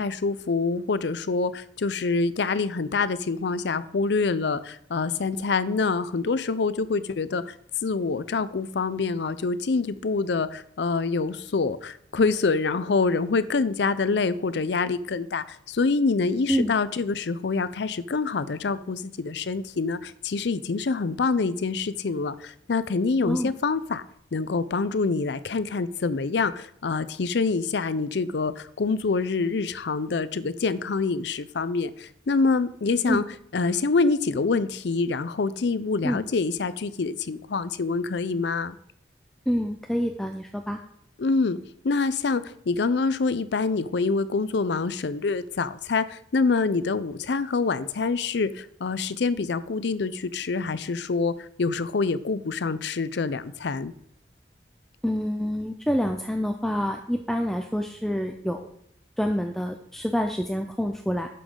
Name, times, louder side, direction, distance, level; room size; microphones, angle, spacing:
voice 1, 0.0-7.6 7.8-24.0 24.3-33.2 33.5-38.8 41.2-41.6 41.8-53.9, left 4 dB, 70° left, 0.5 m, -26 dB
voice 2, 39.5-40.8 55.0-58.7 59.2-61.3, equal, ahead, 0.4 m, -27 dB
11.5 x 6.8 x 3.8 m
head